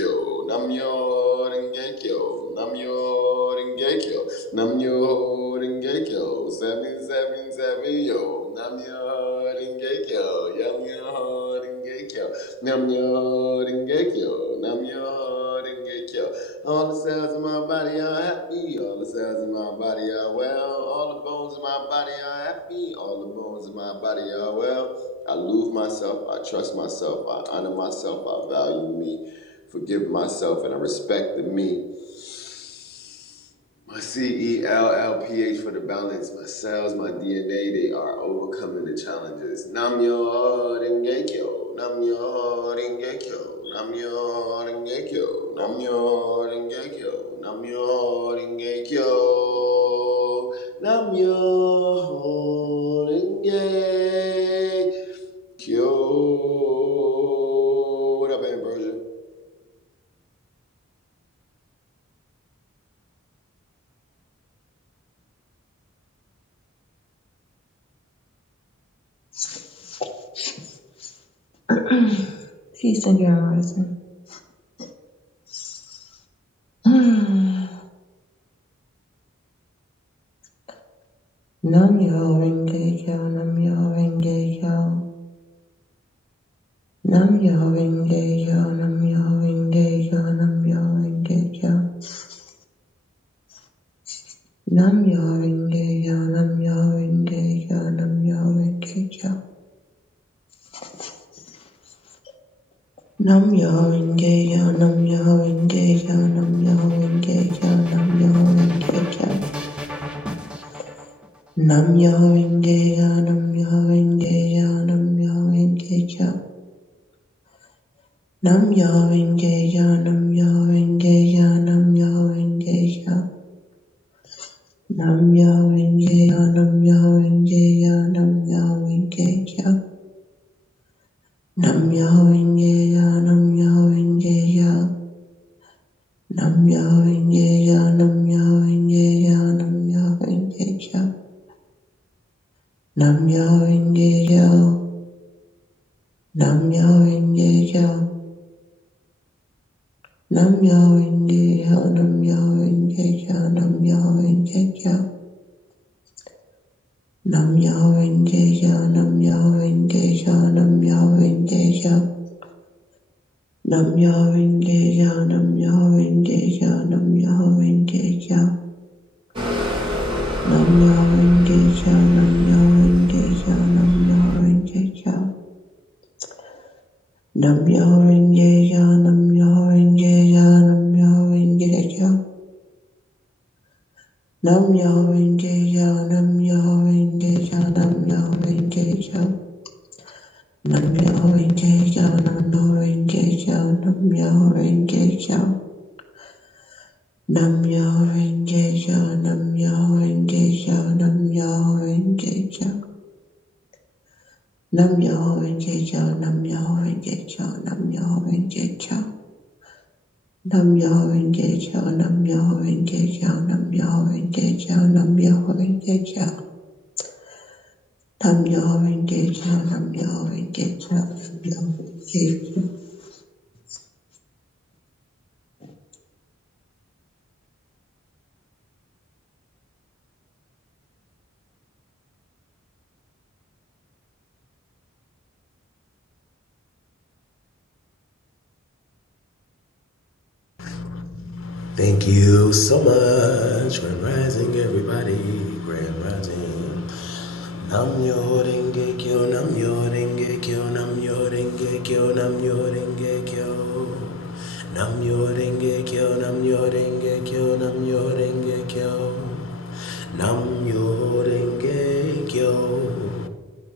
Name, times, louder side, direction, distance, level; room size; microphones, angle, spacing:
voice 1, 0.0-24.9 25.3-29.5 29.7-31.8 32.2-33.4 33.9-55.2 55.6-59.0, left 1 dB, 50° left, 0.9 m, -24 dB
voice 2, 69.4-70.1 70.4-70.5 71.0-71.1 71.7-72.4 72.8-73.9 74.3-74.4 75.5-76.0 76.8-77.8 81.6-85.0 87.0-92.3 94.1-94.2 94.7-99.4 101.0-101.1 103.2-109.4 111.6-116.4 118.4-123.3 124.4-124.5 124.9-129.8 131.6-134.9 136.3-141.1 143.0-144.8 146.3-148.1 150.3-155.1 157.2-162.0 163.6-168.5 170.4-175.3 176.4-176.6 177.3-182.2 184.4-189.3 190.1-190.2 190.6-195.6 196.2-196.3 197.3-202.8 204.7-209.1 210.4-216.3 217.3-217.4 218.2-222.7, left 1 dB, 30° left, 0.8 m, -17 dB
sound 1, 103.6-111.5 112.3-113.2, equal, 5° right, 0.7 m, -34 dB
sound 2, 169.4-174.4, left 1 dB, 25° right, 1.2 m, -26 dB
voice 3, 240.6-263.3, left 3 dB, 75° left, 0.8 m, -21 dB
10.0 x 5.4 x 6.1 m
head